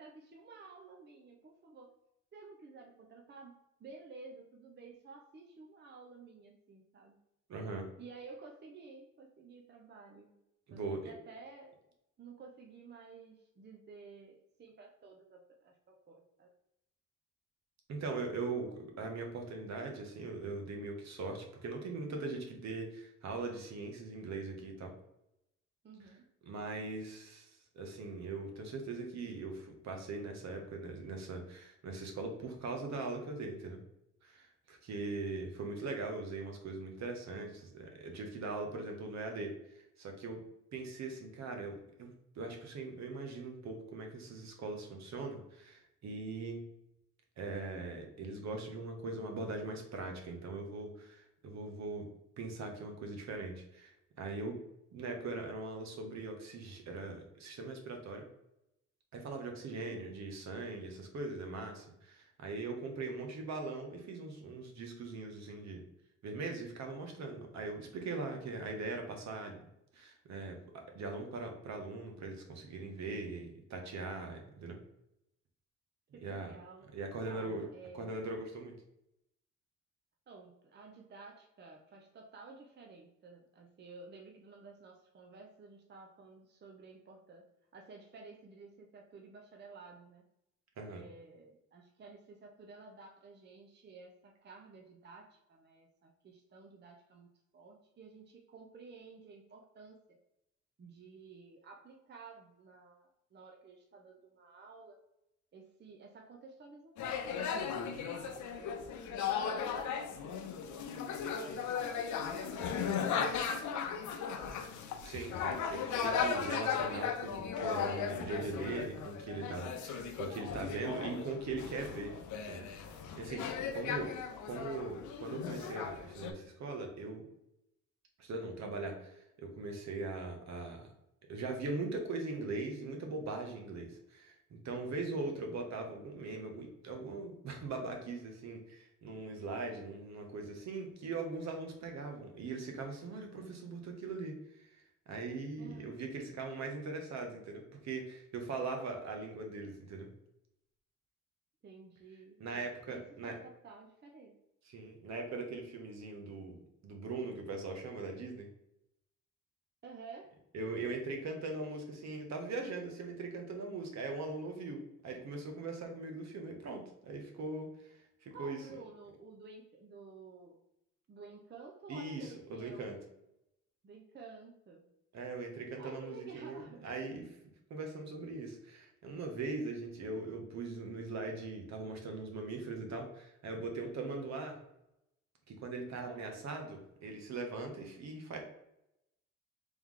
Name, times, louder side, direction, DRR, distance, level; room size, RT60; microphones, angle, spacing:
voice 1, 0.0-1.9 2.3-7.2 8.0-10.4 10.7-11.8 12.2-16.5 25.8-26.3 59.7-60.2 76.1-76.9 77.2-78.2 80.3-90.3 90.9-100.2 100.8-105.0 105.5-110.5 110.9-114.6 135.1-135.4 145.6-145.9 151.6-154.3 159.8-160.3 168.3-170.6 171.1-173.2 173.8-174.9 175.8-176.9 186.1-186.5, right 4 dB, 35° right, 1 dB, 0.7 m, -53 dB
voice 2, 7.5-7.9 10.7-11.0 17.9-24.9 26.5-33.8 34.2-40.4 40.7-41.7 42.0-46.6 47.4-52.0 52.4-54.6 54.9-58.2 59.1-65.8 66.2-69.6 69.9-74.8 76.2-76.5 76.9-77.7 77.9-78.7 90.8-91.0 115.0-122.1 122.4-124.1 124.4-127.2 128.2-130.9 131.3-150.1 152.4-153.3 154.7-156.5 156.8-158.5 160.5-168.6 171.9-172.9 175.1-184.6 185.5-188.4, right 3 dB, 65° right, 3 dB, 1.1 m, -41 dB
sound 1, 107.0-126.3, left 6 dB, 75° left, 0.6 m, -37 dB
3.4 x 3.2 x 3.6 m, 0.82 s
cardioid pair, 90°, 30 cm